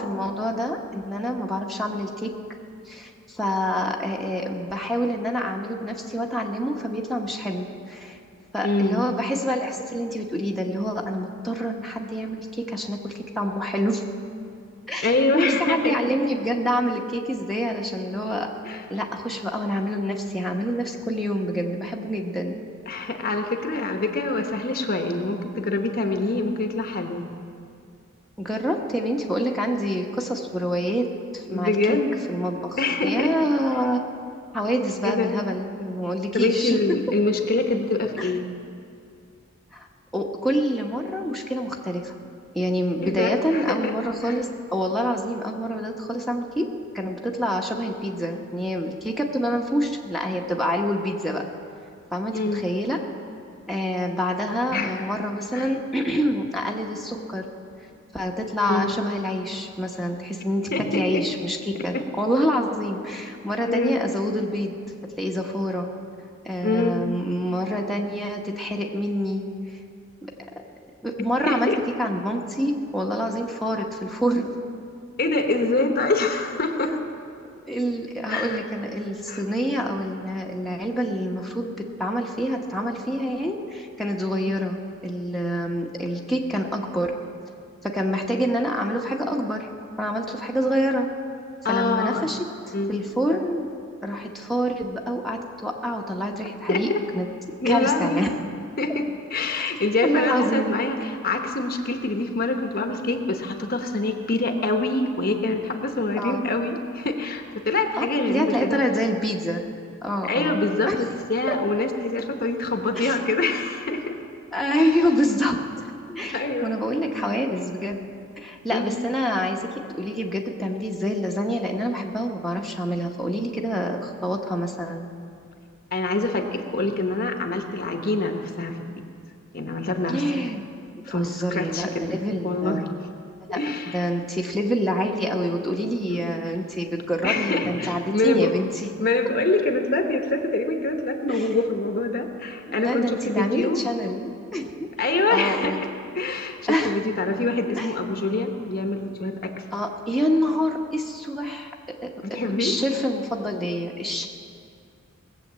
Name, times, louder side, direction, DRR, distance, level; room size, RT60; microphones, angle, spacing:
voice 1, 0.0-2.3 2.9-8.2 8.5-14.0 14.9-18.5 18.9-22.6 28.4-31.1 31.3-32.0 32.3-34.0 34.5-37.0 38.2-38.3 39.7-39.9 40.1-42.1 42.5-46.7 46.9-51.4 52.1-53.0 53.7-57.5 58.1-64.8 65.2-65.9 66.4-69.5 71.0-71.7 72.0-74.6 76.7-77.0 77.6-87.1 87.8-89.7 90.0-91.1 91.7-92.4 92.7-93.7 94.0-96.9 97.1-97.3 97.6-98.3 100.0-101.0 106.2-106.4 108.0-109.6 110.0-110.6 110.9-111.0 111.5-111.6 112.9-113.3 114.5-118.1 118.4-119.7 119.9-125.1 130.1-130.7 131.1-132.9 133.5-133.6 133.9-138.7 141.3-141.5 142.7-144.9 145.3-145.8 146.7-147.0 147.8-147.9 149.7-151.7 152.0-154.3, equal, ahead, -1 dB, 1.1 m, -27 dB
voice 2, 8.6-9.0 15.0-16.1 18.6-18.8 22.9-27.2 31.5-32.1 32.8-33.3 35.0-35.4 36.3-38.5 43.0-43.9 44.2-44.4 52.3-52.6 54.7-55.0 55.5-55.7 58.7-59.0 60.7-61.3 61.9-62.1 63.7-64.0 66.6-67.2 71.2-71.8 75.2-76.9 78.3-78.6 79.3-79.4 84.5-84.6 91.6-92.2 92.7-93.0 96.7-97.0 97.6-98.3 98.8-108.8 110.2-114.2 114.7-115.0 116.2-116.7 117.2-117.3 118.7-119.0 125.9-129.0 129.5-130.4 131.0-132.1 132.4-132.8 133.5-134.0 136.1-136.2 137.2-138.5 139.0-143.8 145.0-145.9 146.2-149.5 152.2-152.7, left 2 dB, 45° left, 5 dB, 1.0 m, -25 dB
19.0 x 7.9 x 7.5 m, 2.4 s
head